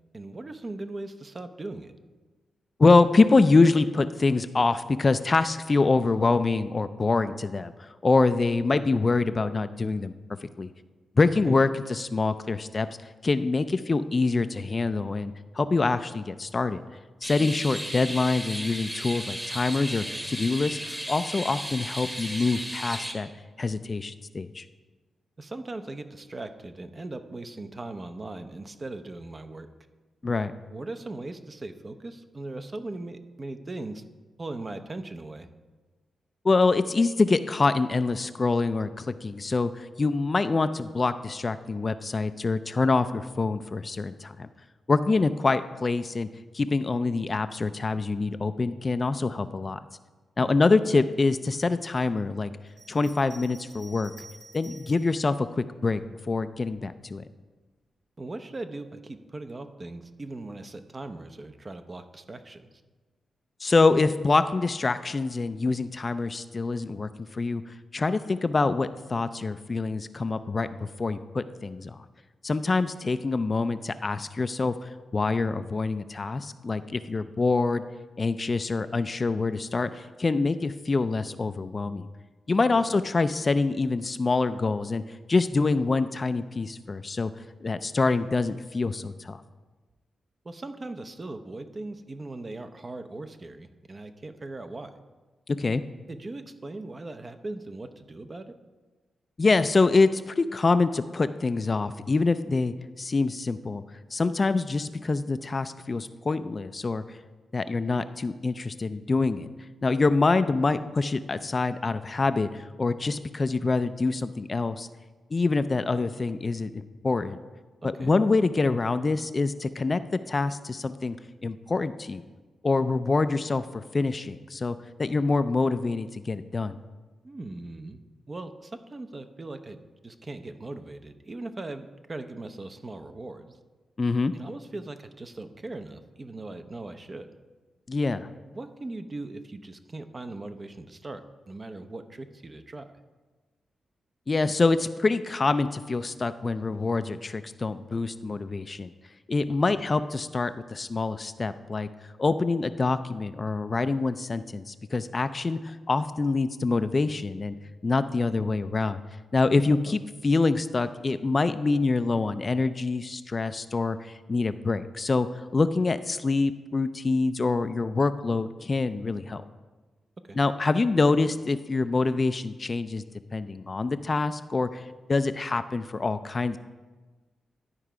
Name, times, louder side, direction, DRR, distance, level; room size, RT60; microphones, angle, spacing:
voice 1, 0.1-1.9 11.5-11.6 17.4-17.5 25.4-29.7 30.7-34.0 34.4-35.5 45.2-45.3 50.4-50.6 58.2-62.7 82.7-82.9 90.4-94.9 96.1-98.5 117.8-118.1 127.2-128.0 128.3-133.6 134.3-137.4 138.4-142.9 149.6-149.8 159.8-160.0 170.3-170.4, right 2 dB, 35° right, 9 dB, 0.7 m, -39 dB
voice 2, 2.8-10.1 10.4-10.7 11.2-12.9 13.2-16.8 17.2-20.8 21.1-23.3 23.6-24.6 30.2-30.5 36.4-44.5 44.9-46.3 46.5-49.8 50.4-52.5 52.9-54.1 54.5-56.0 56.3-57.2 63.6-67.6 67.9-72.0 72.4-77.8 78.2-82.1 82.5-85.0 85.3-87.3 87.6-89.4 95.6-95.8 99.4-103.8 104.1-107.0 107.5-109.5 109.8-114.9 115.3-117.4 117.8-120.0 120.3-121.2 121.4-122.2 122.6-126.7 134.0-134.3 137.9-138.3 144.3-148.9 149.3-151.9 152.2-157.5 157.8-159.0 159.3-165.3 165.5-169.4 170.4-173.0 173.3-174.8 175.1-176.6, left 3 dB, 40° left, 11 dB, 0.4 m, -25 dB
sound 1, 17.2-23.1, equal, 15° right, 1.2 m, -35 dB
Bell, 52.7-55.1 55.9-56.8, right 3 dB, 85° right, 2.4 m, -51 dB
11.5 x 4.5 x 4.9 m, 1.3 s
cardioid pair, 65°, 0 cm